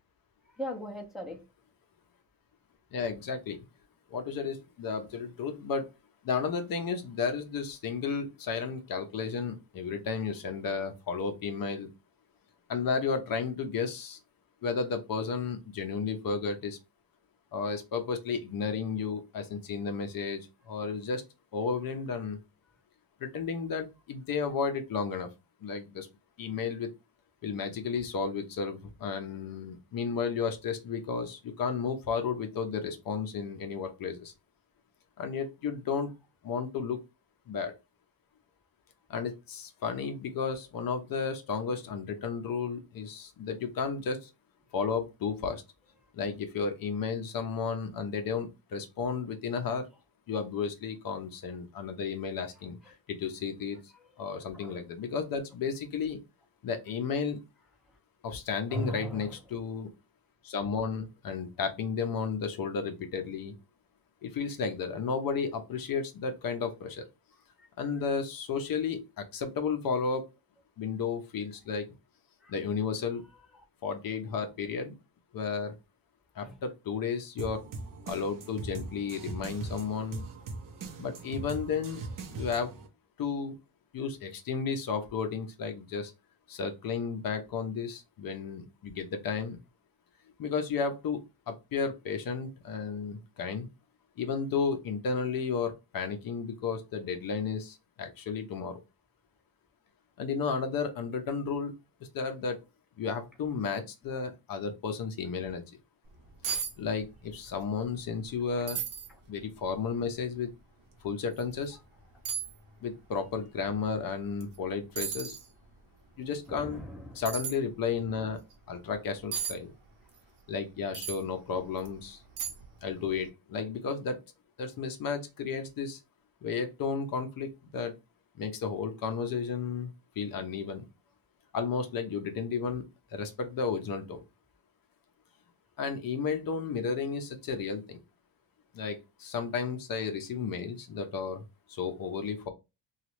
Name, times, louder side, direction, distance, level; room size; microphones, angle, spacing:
voice 1, 0.6-1.4 54.2-54.8 58.7-59.3 67.6-67.7 72.4-72.5 76.4-76.6 116.5-117.2, equal, ahead, 0.5 m, -38 dB
voice 2, 2.9-3.6 4.1-5.9 6.2-11.9 12.7-14.2 14.6-16.8 17.5-21.3 21.5-22.4 23.2-25.3 25.6-26.1 26.4-26.9 27.4-34.3 35.2-36.1 36.4-37.0 37.5-37.7 39.1-44.3 44.7-45.6 46.1-49.8 50.3-53.9 54.2-56.2 56.6-57.4 58.2-59.9 60.4-63.6 64.2-67.0 67.8-70.2 70.8-71.9 72.5-73.2 73.8-74.9 75.3-75.7 76.4-77.6 78.1-80.3 81.0-82.0 82.3-82.7 83.2-83.6 83.9-86.1 86.5-89.6 90.4-93.7 94.2-98.8 100.2-101.7 102.1-102.6 103.0-105.7 106.8-108.8 109.3-110.5 111.0-111.8 112.8-115.4 116.2-116.8 117.1-118.4 118.7-119.7 120.5-122.2 122.8-124.2 124.6-126.0 126.4-127.9 128.4-130.8 131.5-132.8 133.1-134.2 135.8-138.0 138.7-141.4 141.7-142.5, left 5 dB, 45° left, 0.6 m, -33 dB
sound 1, 77.4-82.9, right 3 dB, 45° right, 0.6 m, -41 dB
sound 2, 106.1-106.2 106.4-106.7 107.0-107.6 107.9-108.0 108.7-109.1 109.7-109.8 111.3-111.5 112.2-112.5 114.4-114.6 115.0-115.5 117.2-117.5 119.3-119.5 120.9-121.2 121.8-121.9 122.4-122.8 123.1-123.2, right 7 dB, 70° right, 0.9 m, -34 dB
3.0 x 2.4 x 3.0 m
cardioid pair, 160°, 48 cm